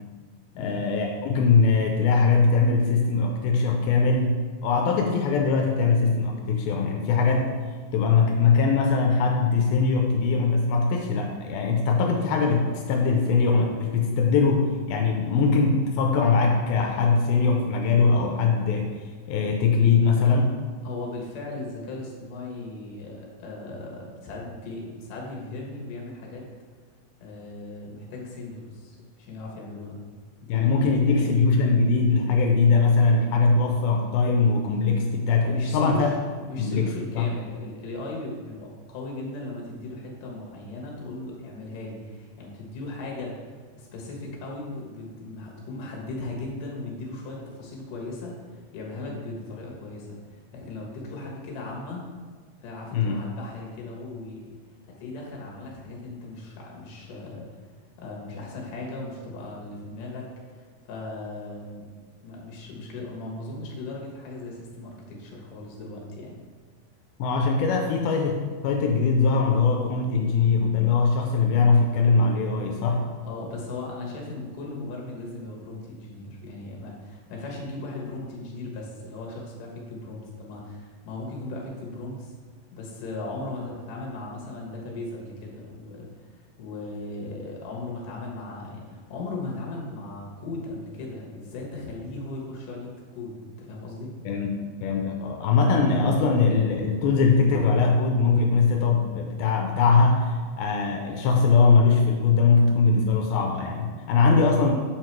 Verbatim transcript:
آه، يعني ممكن آه، تلاقي حاجات بتعمل سيستم اركتكشر كامل، واعتقد في حاجات دلوقتي بتعمل سيستم اركتكشر، يعني في حاجات تبقى مك- مكان مثلا حد سينيور كبير، بس ما اعتقدش، لا يعني انت تعتقد في حاجه بتستبدل سينيور؟ مش بتستبدله يعني، ممكن تفكر معاك حد سينيور في مجاله او حد تيك ليد مثلا. هو بالفعل الذكاء الاصطناعي آه، آه، ساعات بي ساعات بيبهرني وبيعمل حاجات آه، محتاجة سينيورز عشان يعرف يعملوها. يعني ممكن يديك سوليوشن جديد لحاجه جديده، مثلا حاجه توفر تايم وكومبلكسيتي بتاعت، مش طبعا سوليوشن ده مش سوليوشن كومبلكسيتي صح. كامل. ال إيه آي بيبقى بيبقى قوي جدا لما تديله حتة معينة تقول له اعملها لي. يعني بتديله حاجة سبيسيفيك قوي، ب- بت- مح- بتكون محددها جدا ومديله شوية تفاصيل كويسة يعملها لك ب- بطريقة كويسة. لكن لو اديت له حاجة كده عامة، فعارف انت لو على امم البحر كده هو هتلاقيه دخل عمل لك حاجات انت مش ع- مش آه، مش احسن حاجة ومش هتبقى اللي في دماغك. ف ما- مش مش ل- ما ما اظنش لدرجة حاجة زي سيستم اركتكتشر خالص دلوقتي يعني. ما هو عشان كده في تايتل تايتل جديد ظهر، اللي هو برومبت انجينير، ده اللي هو الشخص اللي بيعرف يتكلم مع الاي اي صح. اه بس هو انا شايف ان كل مبرمج لازم يبقى برومبت انجينير. يعني ما, ما ينفعش نجيب واحد برومبت انجينير بس اللي هو شخص بيعرف يكتب برومبتس. طب ما ما هو ممكن يكون بيعرف يكتب برومبتس بس عمره ما ما اتعامل مع مثلا داتابيز قبل كده، و... وعمره ما اتعامل مع يعني عمره ما اتعامل مع كود قبل كده. ازاي تخليه هو يخش يقعد يكتب كود؟ انت فاهم قصدي؟ فهمت فهمتك اه. عامة اصلا التولز اللي بتكتب عليها كود ممكن يكون السيت اب بتاع بتاعها، آه الشخص اللي هو ملوش في الكود ده ممكن تكون بالنسبة له صعبة. يعني انا عندي اصلا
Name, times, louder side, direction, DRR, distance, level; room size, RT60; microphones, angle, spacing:
voice 1, 0.6-7.5 7.9-18.9 19.3-20.6 30.5-36.1 36.6-37.3 52.9-53.2 67.2-73.1 94.3-94.6 94.8-104.7, left 4 dB, 90° left, 2 dB, 2.4 m, -21 dB
voice 2, 20.8-26.5 27.2-30.0 30.4-31.3 35.5-36.2 36.5-52.0 52.6-54.6 55.0-57.6 58.0-61.9 62.2-66.4 73.2-82.3 82.7-94.1, left 2 dB, 70° left, -2 dB, 2.8 m, -37 dB
7.4 x 4.7 x 4.5 m, 1.5 s
omnidirectional pair, 4.2 m